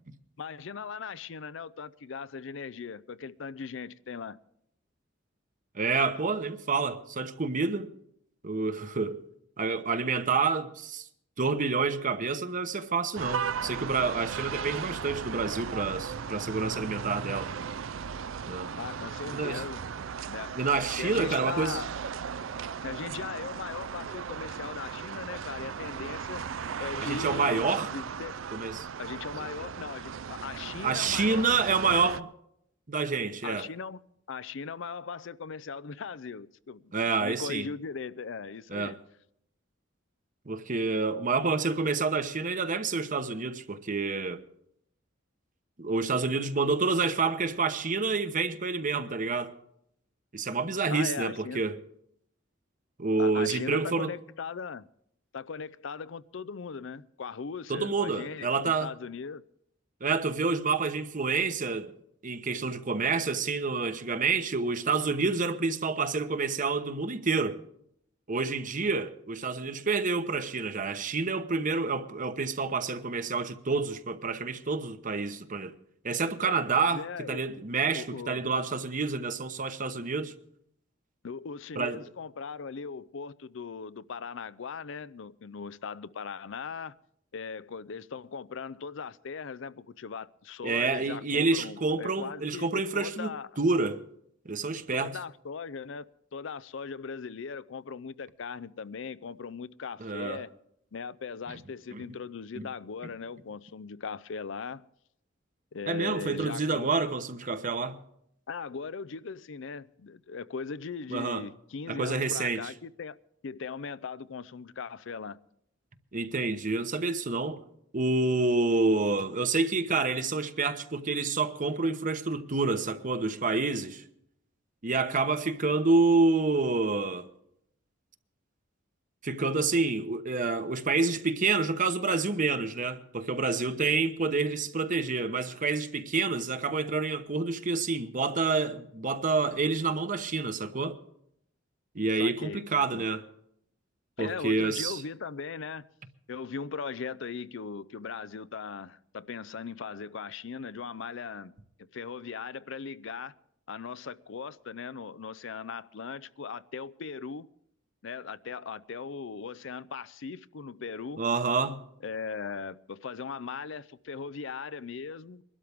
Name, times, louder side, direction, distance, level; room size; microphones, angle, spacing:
voice 1, 0.4-4.4 18.8-19.8 20.3-20.5 21.0-21.9 22.8-26.4 26.8-28.4 29.0-32.1 33.4-34.0 34.3-36.9 37.2-39.0 50.9-51.6 53.2-54.9 55.3-59.4 76.4-77.4 77.8-78.5 81.2-86.9 87.3-93.5 94.9-100.5 100.9-104.8 105.7-106.9 108.5-113.2 113.4-115.4 142.2-143.1 144.2-145.9 146.3-151.5 151.9-153.3 153.7-157.5 158.0-161.2 162.0-165.4, left 5 dB, 70° left, 0.5 m, -39 dB
voice 2, 5.7-7.9 8.4-9.2 9.6-11.1 11.4-17.5 18.4-18.7 19.3-19.6 20.5-21.8 27.0-27.9 28.5-28.9 30.8-32.3 32.9-33.7 36.9-37.7 38.7-39.0 40.5-44.4 45.8-49.5 50.3-51.8 53.0-54.1 57.7-58.9 60.0-61.9 62.2-67.6 68.3-75.7 76.0-80.3 81.8-82.0 90.6-93.3 93.6-94.0 94.4-95.1 100.0-100.4 101.5-101.6 101.9-102.0 102.6-102.7 105.9-108.0 111.1-111.4 111.9-112.7 116.1-117.6 117.9-124.0 124.8-127.3 129.2-141.0 141.9-143.2 144.2-145.0 161.2-161.8, right 4 dB, 45° right, 1.0 m, -28 dB
sound 1, 13.2-32.2, right 7 dB, 85° right, 0.5 m, -37 dB
23.0 x 12.5 x 3.5 m
head